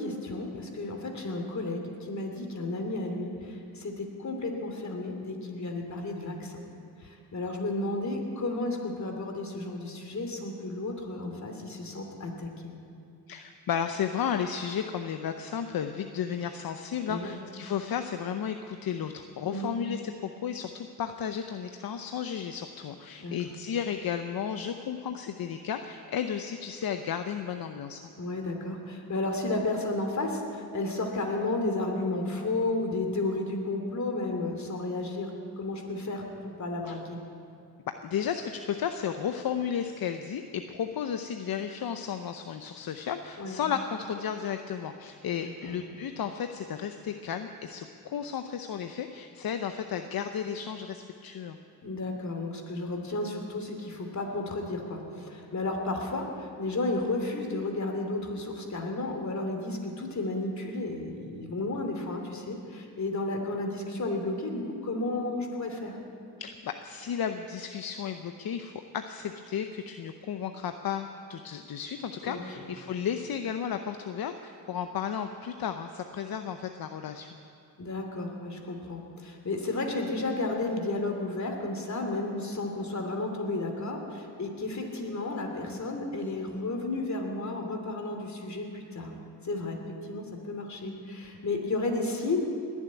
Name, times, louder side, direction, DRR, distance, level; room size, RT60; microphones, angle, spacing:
voice 1, 0.0-6.6 7.0-12.7 17.1-17.4 19.5-19.7 23.2-23.3 28.2-35.3 35.6-37.2 43.4-43.6 45.6-45.7 51.8-66.0 72.2-72.4 77.8-89.1 89.4-89.8 90.0-92.4, left 2 dB, 50° left, 3 dB, 2.8 m, -32 dB
voice 2, 13.3-28.0 36.9-37.0 37.9-51.6 66.4-77.3, left 8 dB, 70° left, 7 dB, 0.8 m, -33 dB
20.0 x 7.5 x 9.5 m, 2.5 s
cardioid pair, 75°, 37 cm